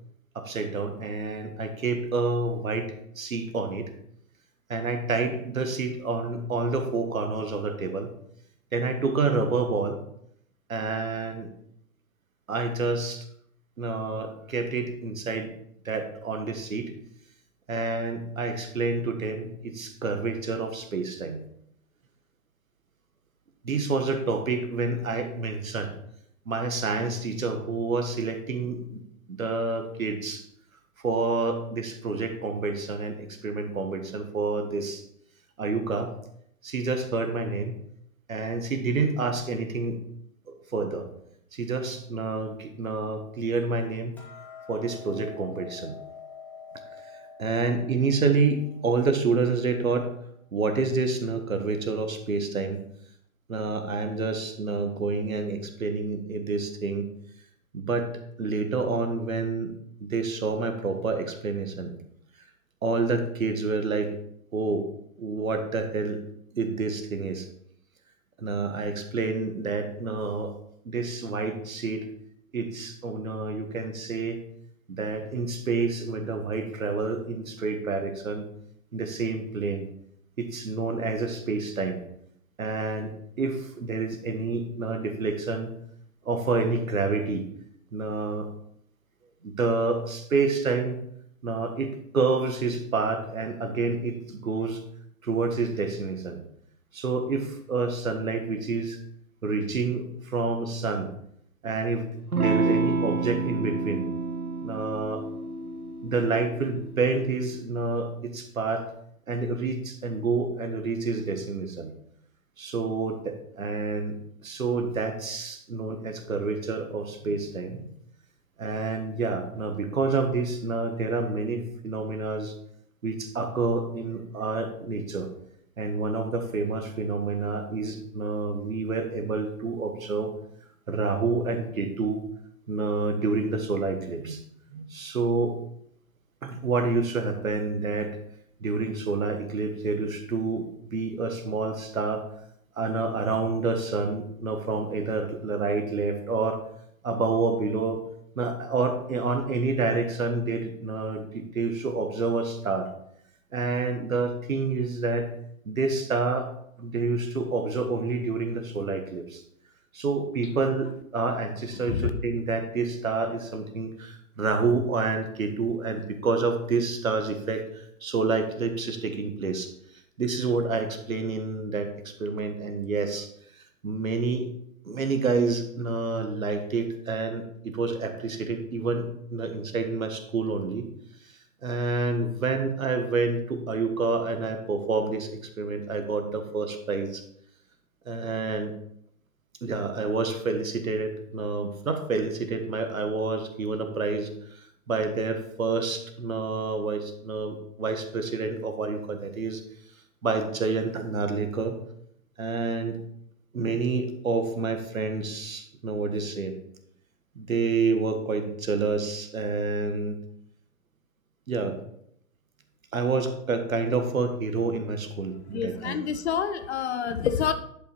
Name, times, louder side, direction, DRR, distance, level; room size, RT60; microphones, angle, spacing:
voice 1, 0.3-3.9 4.7-8.1 8.7-10.0 10.7-11.5 12.5-13.3 13.8-15.5 15.8-16.9 17.7-21.4 23.6-25.9 26.4-29.0 29.3-30.4 31.0-35.0 35.6-36.1 36.6-37.7 38.3-40.0 40.5-41.1 41.5-44.1 44.7-46.0 47.4-50.1 50.5-52.8 53.5-57.1 57.7-58.1 58.4-61.9 62.8-64.1 64.5-64.9 65.2-66.2 66.5-67.5 68.4-70.6 70.8-72.1 72.5-74.4 74.9-78.5 78.9-79.9 80.4-82.0 82.6-85.7 86.2-87.5 87.9-88.5 89.4-91.0 91.4-94.8 95.2-96.4 96.9-99.0 99.4-101.1 101.6-104.0 104.6-105.2 106.0-108.9 109.3-111.9 112.6-114.2 114.4-117.9 118.6-122.5 123.0-125.3 125.8-130.3 130.9-132.2 132.7-134.4 134.7-135.6 136.4-138.2 138.6-142.3 142.8-146.6 147.0-148.0 148.3-152.9 153.5-155.3 155.6-156.5 156.8-159.4 159.9-169.7 170.2-171.9 172.2-173.3 173.6-174.5 174.8-180.9 181.6-187.2 188.0-188.7 189.6-199.6 200.2-201.7 202.4-203.0 203.5-206.5 207.3-210.2 211.5-211.8 212.9-216.0, right 4 dB, 70° right, 7 dB, 1.6 m, -28 dB
Hammer, 44.2-50.4, left 6 dB, 5° left, 2.4 m, -46 dB
Electric guitar / Strum, 102.3-107.4, right 3 dB, 90° right, 0.9 m, -29 dB
voice 2, 215.5-217.5, left 7 dB, 50° left, 11 dB, 0.9 m, -27 dB
10.5 x 5.5 x 4.5 m, 0.70 s
figure-of-eight pair, 115°, 43 cm